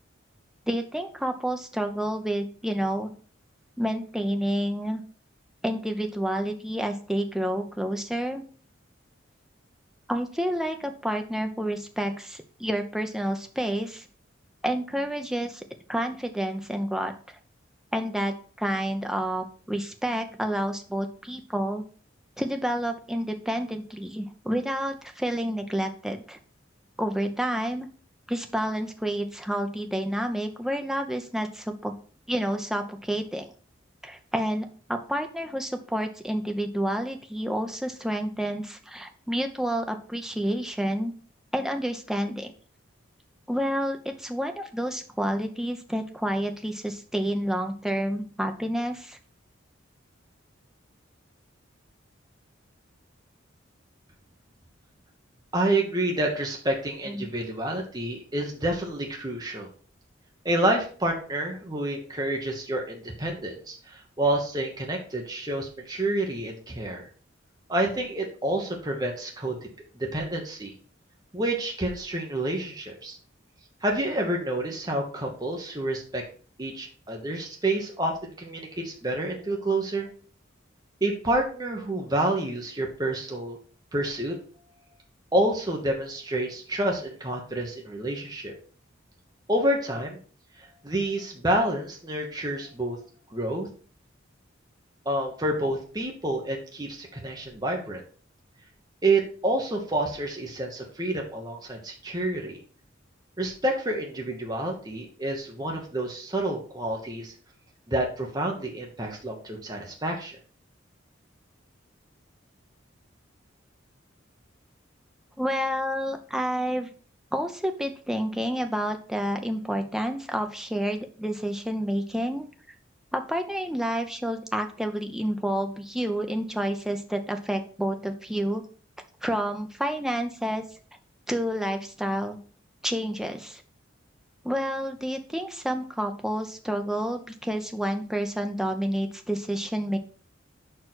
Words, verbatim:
Do you think couples struggle with, you know, maintaining individuality as they grow closer? I feel like a partner who respects your personal space encourages confidence and growth. And that kind of respect allows both people to develop independently without feeling neglected. Over time, this balance creates healthy dynamic where love is not suffo- you know, suffocating. And a partner who supports individuality also strengthens mutual appreciation and understanding. Well, it's one of those qualities that quietly sustain long term happiness. I agree that respecting individuality is definitely crucial. A life partner who encourages your independence while staying connected shows maturity and care. I think it also prevents codependency, which can strain relationships. Have you ever noticed how couples who respect each other's space often communicates better and feel closer? A partner who values your personal pursuit also demonstrates trust and confidence in relationship. Over time, this balance nurtures both growth uh, for both people and keeps the connection vibrant. It also fosters a sense of freedom alongside security. Respect for individuality is one of those subtle qualities that profoundly impacts long-term satisfaction. Well, I've also been thinking about the importance of shared decision making. A partner in life should actively involve you in choices that affect both of you, from finances to lifestyle changes. Well, do you think some couples struggle because one person dominates decision making?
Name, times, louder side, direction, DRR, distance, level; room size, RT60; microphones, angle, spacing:
voice 1, 0.7-3.1 3.8-5.0 5.6-8.4 10.1-14.1 14.6-15.6 15.9-17.1 17.9-21.8 22.4-26.4 27.0-27.9 28.3-31.9 32.3-33.5 34.0-41.1 41.5-42.5 43.5-49.2 57.0-57.3 115.4-116.9 117.3-122.5 123.1-128.6 129.2-130.6 131.3-132.4 132.8-133.6 134.4-140.0, equal, ahead, 5 dB, 0.6 m, -29 dB
voice 2, 55.5-59.7 60.4-67.0 67.7-69.6 69.9-70.7 71.3-73.2 73.8-76.2 76.6-80.1 81.0-83.6 83.9-84.4 85.3-88.5 89.5-90.2 90.6-93.0 93.3-93.7 95.0-98.0 99.0-102.6 103.4-107.3 107.9-110.4, right 1 dB, 20° right, 1 dB, 1.1 m, -28 dB
5.0 x 4.5 x 6.0 m, 0.42 s
head